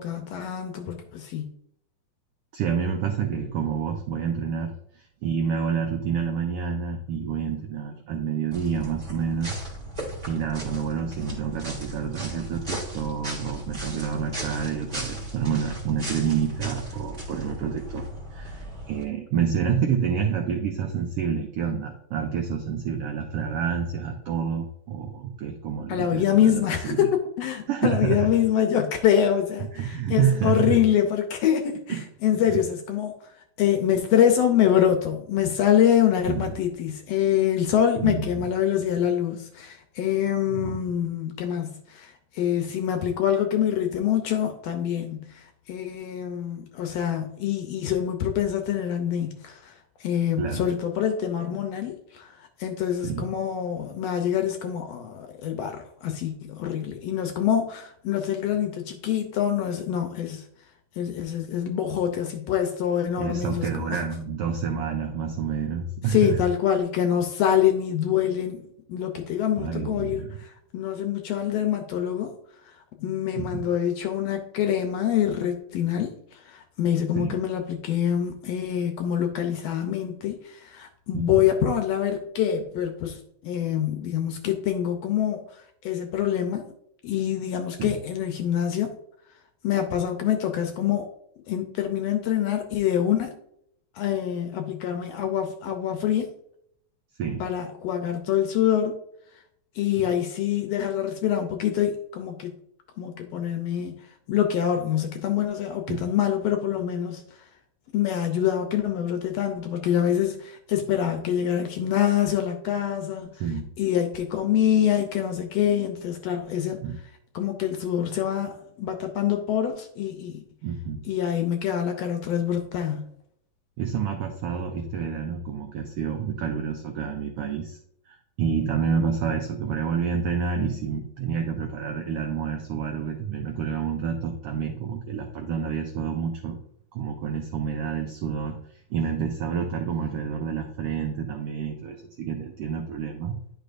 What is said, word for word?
cada tanto, porque pues sí. Sí, a mí me pasa que como vos voy a entrenar y me hago la rutina a la mañana y voy a entrenar al mediodía más o menos. Y nada, cuando vuelvo siempre tengo que replicar otra vez el protector, o me tengo que lavar la cara y otra vez ponerme una, una cremita o ponerme protector. Eh, mencionaste que tenías la piel quizás sensible. ¿Qué onda? ¿A qué sos sensible? ¿A las fragancias? ¿A todo? ¿O qué es como? A la vida misma. A la vida misma, yo creo. O sea, es horrible porque, en serio, o sea, es como eh, me estreso, me broto, me sale una dermatitis, eh, el sol me quema la velocidad de la luz. Eh, ¿qué más? Eh, si me aplico algo que me irrite mucho, también. Eh, o sea, y, y soy muy propensa a tener acné, eh, claro. Sobre todo por el tema hormonal. Entonces, como me va a llegar, es como el barro, así horrible. Y no es como, no es el granito chiquito, no es, no, es, es, es, es el bojote así puesto, enorme. Eso que duran dos semanas más o menos. Sí, tal cual, que no salen ni duelen. Lo que te iba a me tocó ir, no sé mucho al dermatólogo. Me mandó de hecho una crema de retinal, me dice como sí. que me la apliqué eh, como localizadamente. Voy a probarla a ver qué, pero pues eh, digamos que tengo como ese problema y digamos que en el gimnasio me ha pasado que me toca es como en, termino de entrenar y de una eh, aplicarme agua, agua fría sí. para jugar todo el sudor y ahí sí dejarla respirar un poquito y como que como que ponerme bloqueador, no sé qué tan bueno sea o qué tan malo, pero por lo menos me ha ayudado a que no me brote tanto, porque yo a veces esperaba que llegara al gimnasio, a la casa, sí. y de que comía y que no sé qué, y entonces claro, ese, como que el sudor se va, va tapando poros y, y, uh-huh. y ahí me quedaba la cara otra vez brotada. Eso me ha pasado este verano, como que ha sido muy caluroso acá en mi país. Y también me pasaba eso, que por ahí volví a entrenar y si tenía que preparar el almuerzo o algo que también me colgaba un rato, también como que las partes donde había sudado mucho, como con esa humedad del sudor, y me empezó a brotar como alrededor de la frente también y todo eso, así que te entiendo el problema.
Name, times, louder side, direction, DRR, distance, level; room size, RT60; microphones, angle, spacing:
voice 1, 0.0-1.5 25.9-33.1 33.6-49.7 50.0-52.3 52.6-60.4 61.0-64.0 66.1-68.6 68.9-70.2 70.7-72.3 73.0-76.2 76.5-85.4 85.8-86.7 87.0-88.9 89.6-91.1 91.5-93.4 94.0-96.3 97.4-99.0 99.8-102.5 103.0-104.0 104.3-107.2 107.9-113.3 113.8-116.8 117.3-120.4 121.0-123.0, left 10 dB, 75° left, 5 dB, 1.6 m, -25 dB
voice 2, 2.5-9.5 10.3-27.1 27.7-28.3 29.7-30.8 31.9-32.1 32.5-32.6 36.3-36.5 38.0-38.5 40.5-40.7 50.4-50.6 53.0-53.2 63.2-66.4 69.6-70.4 73.3-73.7 77.1-77.4 81.1-81.5 87.8-87.9 97.2-97.4 105.9-106.1 113.4-113.7 116.8-117.0 120.6-121.0 123.8-127.8 128.1-136.6 136.9-138.6 138.9-143.4, right 7 dB, 85° right, 4 dB, 1.3 m, -28 dB
fl excuse leavesinfall, 8.5-19.0, equal, 35° right, 0.7 m, -36 dB
10.0 x 5.0 x 2.5 m, 0.71 s
omnidirectional pair, 3.4 m